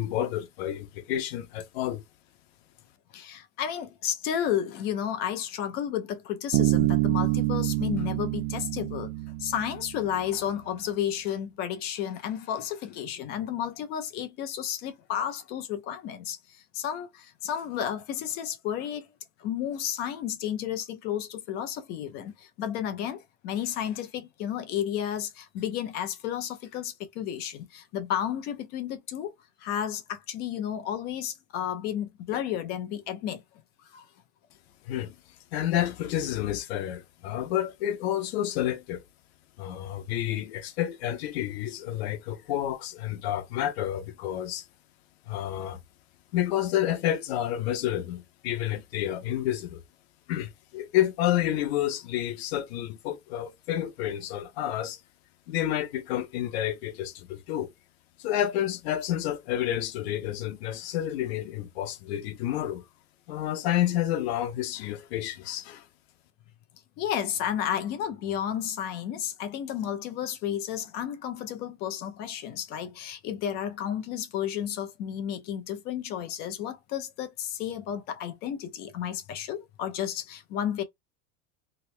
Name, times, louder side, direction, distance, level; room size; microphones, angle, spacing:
voice 1, 0.0-2.0 34.8-35.1 35.5-39.0 39.6-44.6 45.3-45.8 46.3-49.8 50.3-55.0 55.5-57.7 58.2-62.8 63.3-65.8, left 12 dB, 65° left, 0.8 m, -29 dB
voice 2, 3.1-9.1 9.4-19.1 19.4-29.3 29.6-33.4 33.8-34.1 67.0-80.8, left 10 dB, 30° left, 0.4 m, -32 dB
Bass guitar, 6.5-10.2, right 21 dB, 70° right, 0.5 m, -27 dB
2.9 x 2.8 x 3.1 m
supercardioid pair, 170°, 34 cm